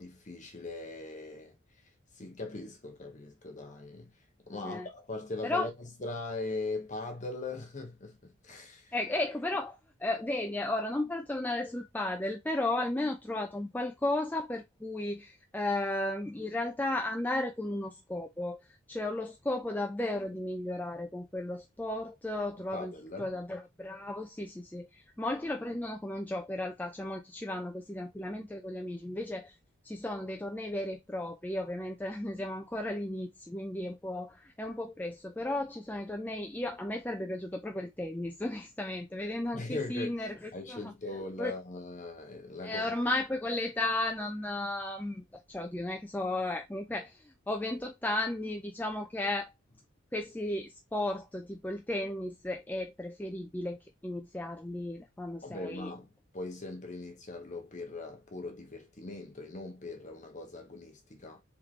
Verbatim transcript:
difficile. Sì, capisco, capisco, dai. Ma Eh, a parte la però palestra e paddle. Eh, ecco, però, eh, vedi, ora non per tornare sul padel, però almeno ho trovato un qualcosa per cui ehm, in realtà andare con uno scopo, cioè ho lo scopo davvero di migliorare con quello sport, ho trovato un istruttore Padel. davvero bravo, sì, sì, sì. Molti lo prendono come un gioco in realtà, cioè molti ci vanno così tranquillamente con gli amici, invece ci sono dei tornei veri e propri, ovviamente ne siamo ancora agli inizi, quindi è un po' è un po' presto, però ci sono i tornei. Io, a me sarebbe piaciuto proprio il tennis, onestamente, vedendo anche Sinner, che Hai sono, scelto poi- la, la eh, cosa. ormai poi con l'età non, ehm, cioè, oddio, non è che so, eh, comunque ho ventotto anni, diciamo che questi sport tipo il tennis è preferibile che iniziarli da quando Vabbè, sei. ma puoi sempre iniziarlo per puro divertimento e non per una cosa agonistica.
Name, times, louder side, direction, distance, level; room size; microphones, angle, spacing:
voice 1, 0.0-1.6 2.2-4.1 4.5-8.9 22.6-23.3 39.5-43.0 55.4-56.1 56.3-61.4, left 2 dB, 35° left, 0.8 m, -40 dB
voice 2, 4.5-4.9 5.4-5.7 8.9-18.6 18.9-22.9 23.2-29.5 29.8-40.3 40.7-40.9 41.4-41.5 42.6-47.2 47.5-49.5 50.1-53.8 54.0-55.9, left 1 dB, 10° left, 0.4 m, -34 dB
3.5 x 3.1 x 3.6 m
head